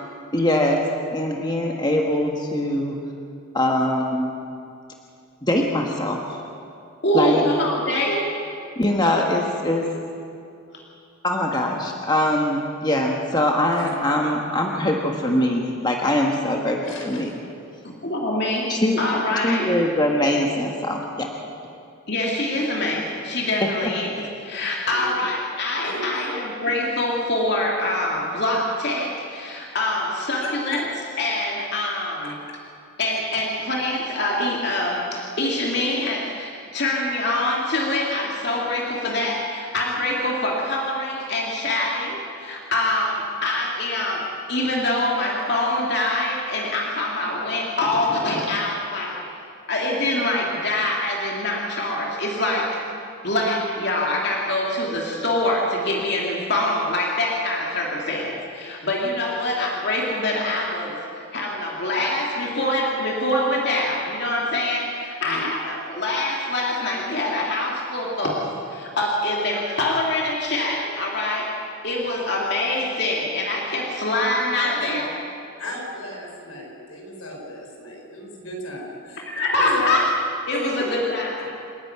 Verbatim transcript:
Yes, and being able to um, date myself. Ooh, come on, Like, date. you know, it's it's oh my gosh. Um, yeah, so I I'm I'm grateful for me. Like I am so grateful for me. Come on, man. She All she right. is amazing. So yeah. Yeah, she is amazing. She definitely is. All right. I I am grateful for um block tech, um succulents and um and and plants. Uh, e- um, Isha Mee has turned me on to it. I'm so grateful for that. I'm grateful for coloring and chatting. Um, I am, even though my phone died, and I'm talking about went all the way out, like uh, it didn't like die as in not charge. It's like black, y'all. I gotta go to the store to get me a new phone, like that kind of circumstance. But you know what? I'm grateful that I was having a blast before it before it went down. You know what I'm saying? I had a blast last night. We had a house full of folks up in there coloring and chatting. All right. It was amazing. And I kept sliding out of there. Out last night. They was out last night. It was a good time. It was a good time.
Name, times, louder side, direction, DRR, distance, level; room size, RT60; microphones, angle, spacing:
voice 1, 0.3-0.8 1.1-3.0 3.5-4.3 5.4-6.4 7.1-7.4 8.8-9.9 11.2-16.8 17.0-17.3 18.7-19.0 19.4-21.3 23.8-23.9, left 1 dB, 20° left, 1 dB, 1.6 m, -22 dB
voice 2, 7.0-8.4 10.7-10.8 18.0-19.7 22.1-30.9 31.2-32.4 33.0-49.2 49.7-52.8 53.2-61.0 61.3-71.6 71.8-75.1 79.3-80.1 80.5-81.6, left 1 dB, 50° left, -2 dB, 2.7 m, -24 dB
voice 3, 13.7-14.2 16.9-17.1 24.8-25.2 25.8-26.3 65.2-65.4 74.6-74.9 75.6-79.3 79.6-79.9 80.5-80.7, left 1 dB, 90° left, -1 dB, 5.6 m, -35 dB
28.0 x 10.5 x 9.4 m, 2.5 s
head